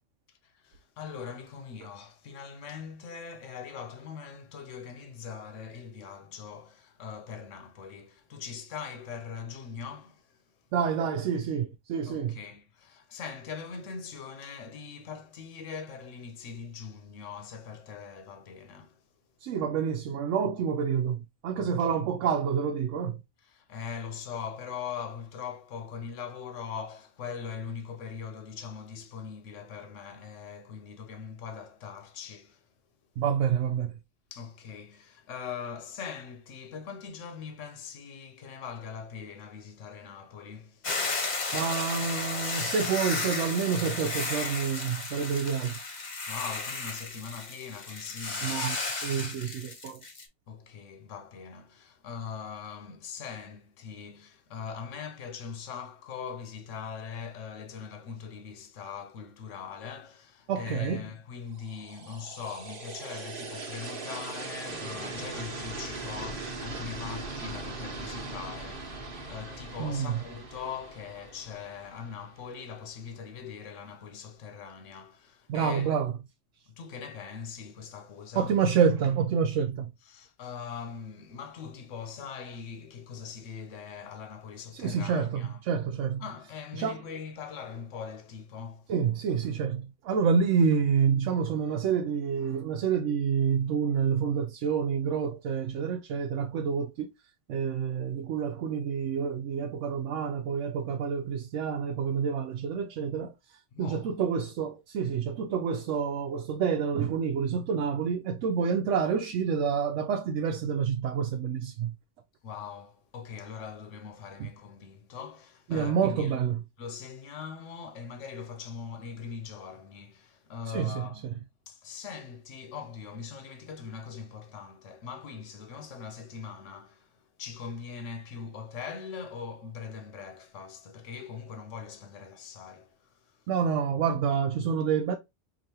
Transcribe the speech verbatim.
Allora, amico mio, finalmente è arrivato il momento di organizzare il viaggio, eh, per Napoli. Tu ci stai per giugno? Dai, dai, sì, sì, sì, sì. Ok. Senti, avevo intenzione di partire per gli inizi di giugno, se per te va bene. Sì, va benissimo, è un ottimo periodo. Anche se farà un po' caldo, te lo dico, eh. Eh, lo so, però purtroppo con il lavoro quello è l'unico periodo, diciamo, disponibile per me, eh, quindi dobbiamo un po' adattarci. Va bene, va bene. Ok. Eh, senti, per quanti giorni pensi che ne valga la pena visitare Napoli? Ma se puoi, se almeno sette otto giorni sarebbe ideale. Wow, quindi una settimana piena consigli? No, sì, sì, sì, per forza. Ok, va bene. Ehm, senti, eh, a me piace un sacco visitare eh, le zone dal punto di vista culturale, Ok, eh, quindi non so, mi piacerebbe tipo prenotare eh, già in anticipo alcune parti da poter visitare. Eh, tipo ho mm, saputo che c'è a Napoli la possibilità di vedere la Napoli sotterranea. bravo, E bravo. tu che ne pensi di questa cosa? Ottima scelta, ottima scelta. Ehm, ma tu tipo sai che cosa si vede alla Napoli Sì, sì, certo, sotterranea? certo, certo. Ah, eh, me ne Diciamo, puoi parlare un po' del tipo? sì, sì, sì, certo. Allora lì, diciamo, sono una serie di, una serie di tunnel, fondazioni, grotte, eccetera, eccetera, acquedotti, eh, di cui alcuni di, di epoca romana, poi epoca paleocristiana, epoca medievale, eccetera, eccetera. Quindi c'è Mo. tutto questo, sì, sì, c'è tutto questo, questo dedalo di cunicoli sotto Napoli e tu puoi entrare e uscire da, da parti diverse della città, questo è bellissimo. Wow, ok, allora lo dobbiamo fare, mi hai convinto. Sì, è Eh, molto quindi bello. lo segniamo e magari lo facciamo nei primi giorni. Sì, sì, Eh, sì. senti, oddio, mi sono dimenticato di una cosa importante, ma quindi se dobbiamo stare una settimana, ci conviene più hotel o bread and breakfast? Perché io comunque non voglio spendere assai. No, no, no, guarda, ci sono dei bei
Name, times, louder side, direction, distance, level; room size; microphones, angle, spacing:
voice 1, 0.3-10.4 12.1-19.0 21.6-21.9 23.4-32.7 34.3-40.9 46.3-48.6 50.5-76.0 76.7-78.6 80.1-85.6 86.2-88.9 103.7-104.1 112.4-116.4 116.8-121.2 121.7-133.5, left 6 dB, 90° left, 1.1 m, -41 dB
voice 2, 10.7-12.4 19.4-23.2 33.2-34.0 41.5-45.8 48.4-50.0 60.5-61.1 69.8-70.2 75.5-76.2 78.3-79.9 84.7-86.2 86.7-87.0 88.9-97.1 97.5-112.0 114.4-114.5 115.7-116.6 120.7-121.3 133.5-135.2, right 6 dB, 90° right, 0.9 m, -28 dB
Hiss / Boiling, 40.8-50.2, left 3 dB, 40° left, 1.0 m, -34 dB
sound 1, 61.6-72.6, right 3 dB, 50° right, 1.2 m, -40 dB
4.9 x 2.6 x 2.8 m
omnidirectional pair, 1.2 m